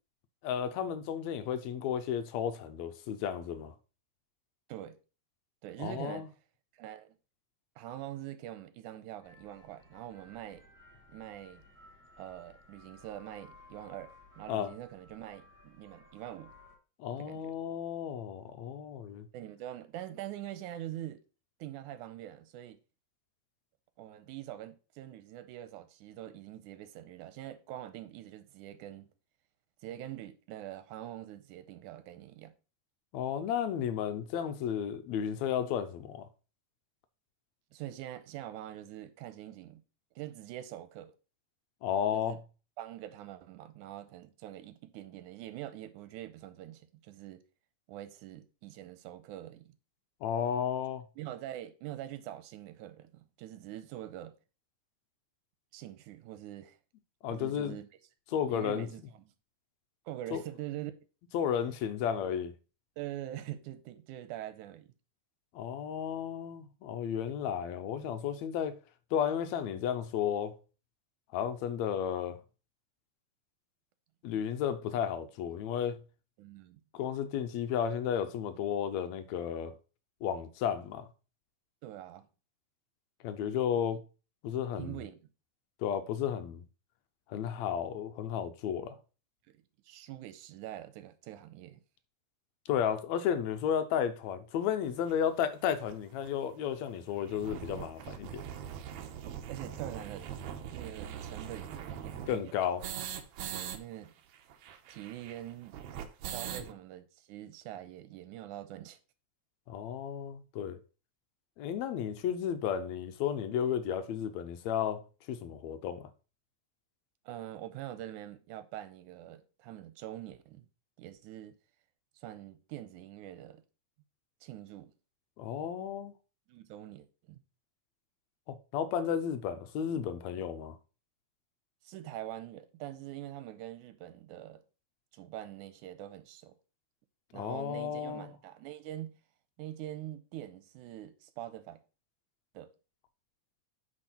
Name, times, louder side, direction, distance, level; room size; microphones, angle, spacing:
voice 1, 0.4-3.7 5.8-6.3 14.5-14.7 17.0-19.3 33.1-36.3 41.8-42.4 50.2-51.0 57.2-57.8 58.3-58.9 60.3-60.4 61.3-62.5 65.6-68.8 69.1-70.5 71.3-72.4 74.2-76.0 76.9-79.8 80.2-81.1 83.2-84.0 84.4-85.0 85.8-86.6 87.3-89.0 92.7-98.5 102.3-102.8 109.7-110.8 111.6-115.0 115.3-116.1 125.4-126.1 128.5-130.8 137.3-138.3, left 8 dB, 75° left, 1.9 m, -33 dB
voice 2, 5.6-6.3 6.7-7.2 7.8-10.7 11.1-11.6 12.2-14.1 14.4-16.5 17.2-17.5 19.3-21.2 21.6-22.8 24.0-29.1 29.8-32.5 37.7-39.8 40.2-41.1 42.1-42.4 42.8-47.4 47.9-49.7 51.2-54.3 55.7-56.8 57.3-57.9 58.3-59.3 60.1-60.9 63.0-64.9 76.4-76.8 81.8-82.3 84.8-85.3 89.5-91.8 99.2-100.3 100.7-102.5 103.5-104.1 104.9-109.0 117.3-120.7 121.0-121.6 122.2-123.6 124.4-124.9 126.5-127.4 129.1-129.2 131.8-134.6 135.1-136.6 137.3-139.2 139.6-141.8 142.5-142.7, right 13 dB, 90° right, 2.2 m, -44 dB
sound 1, 9.2-16.8, left 2 dB, 5° right, 2.2 m, -58 dB
sound 2, 95.1-95.2 95.9-96.0 96.2-96.3 96.6-96.7 97.1-103.8 104.0-104.1 104.3-106.7, right 9 dB, 75° right, 2.0 m, -42 dB
9.1 x 4.2 x 4.3 m
omnidirectional pair, 3.5 m